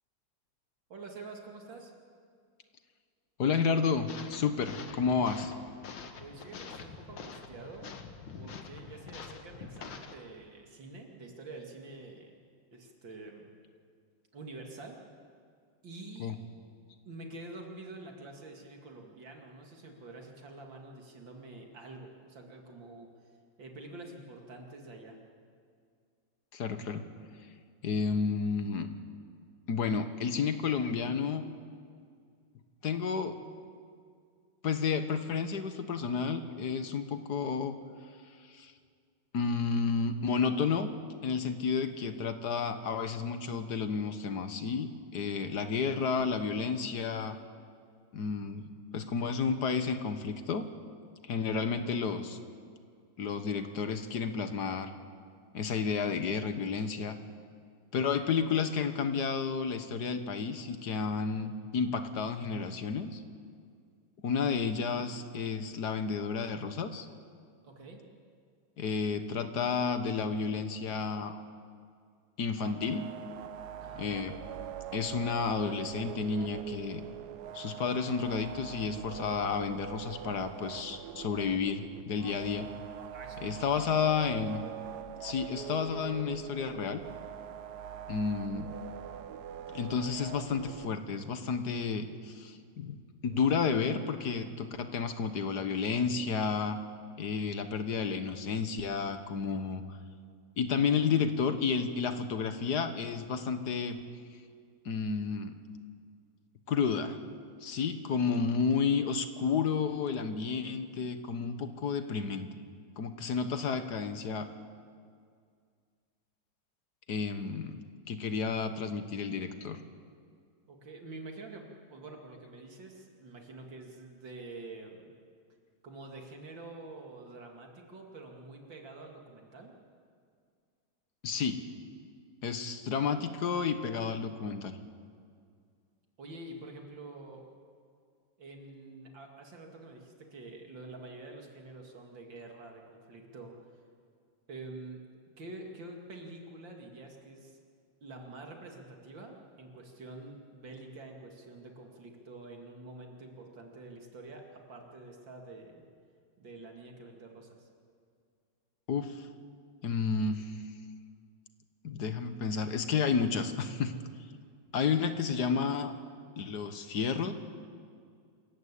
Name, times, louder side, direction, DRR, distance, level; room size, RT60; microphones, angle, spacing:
voice 1, 0.9-1.9 6.2-7.9 8.3-12.3 12.7-13.5 14.3-15.0 15.8-16.3 17.0-23.1 23.6-25.2 67.6-68.0 73.8-74.1 83.1-83.7 84.0-84.1 120.7-125.2 125.8-129.7 136.2-137.5 138.4-143.5 144.5-145.0 145.4-147.6 148.0-155.8 156.4-157.7, right 2 dB, 90° right, 2 dB, 3.1 m, -47 dB
voice 2, 3.4-5.5 16.2-16.4 26.5-27.0 27.8-28.9 29.7-31.4 32.8-33.4 34.6-37.8 38.5-38.7 39.3-40.9 41.2-47.4 48.1-48.7 48.9-50.6 51.2-52.4 53.2-54.9 55.5-57.2 57.9-63.2 64.2-67.1 68.8-71.4 72.4-73.1 74.0-74.4 74.9-77.0 77.5-82.7 83.4-84.6 85.2-87.0 88.1-88.7 89.7-96.8 97.2-100.0 100.6-104.0 104.9-105.6 106.7-107.2 107.6-112.5 113.0-114.5 117.1-117.8 118.1-119.8 131.2-131.6 132.4-134.8 158.9-159.3 159.8-160.6 161.8-163.9 164.7-165.9 166.4-167.3, left 5 dB, 65° left, 9 dB, 1.8 m, -31 dB
sound 1, 4.1-10.2, left 5 dB, 85° left, 2.1 m, -46 dB
sound 2, 72.6-90.9, right 9 dB, 65° right, 1.2 m, -43 dB
27.0 x 15.0 x 8.4 m, 2.1 s
omnidirectional pair, 2.0 m